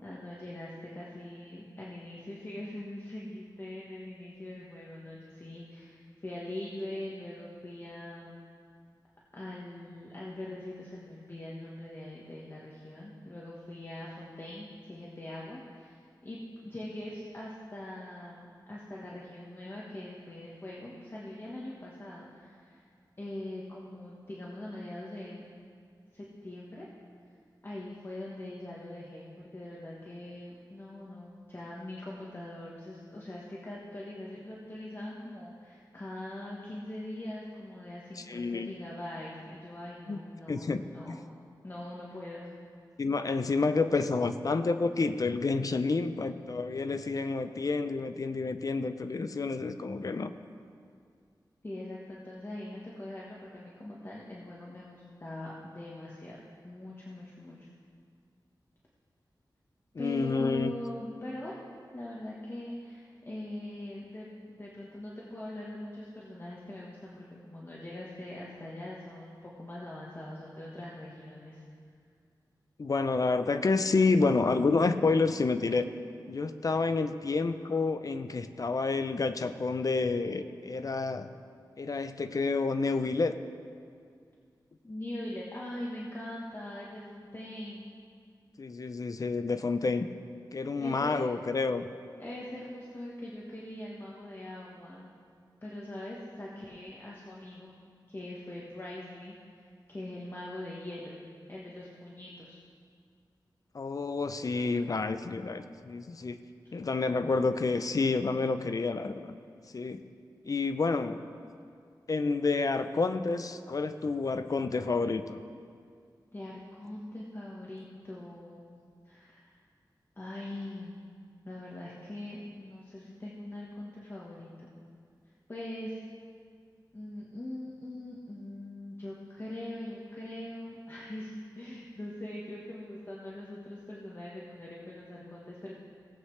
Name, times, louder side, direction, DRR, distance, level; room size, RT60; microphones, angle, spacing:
voice 1, 0.0-8.5 9.3-22.8 23.2-25.4 26.1-26.9 27.6-41.3 41.6-42.5 51.6-57.7 60.0-61.5 61.9-71.7 84.8-87.9 90.8-91.3 92.2-95.1 95.6-97.7 98.1-101.1 101.5-102.6 116.3-118.8 119.0-119.6 120.2-121.0 121.4-124.8 125.5-126.1 126.9-135.7, left 1 dB, 30° left, -5 dB, 1.2 m, -42 dB
voice 2, 38.2-38.7 40.1-40.2 40.5-41.2 43.0-50.3 59.9-60.7 72.8-75.9 76.3-81.3 81.8-83.4 88.6-90.1 90.5-91.9 103.7-106.4 106.7-109.3 109.7-110.0 110.4-111.2 112.1-115.4, left 3 dB, 50° left, 10 dB, 0.5 m, -29 dB
17.5 x 8.2 x 3.2 m, 2.3 s
wide cardioid pair, 90°, 8 cm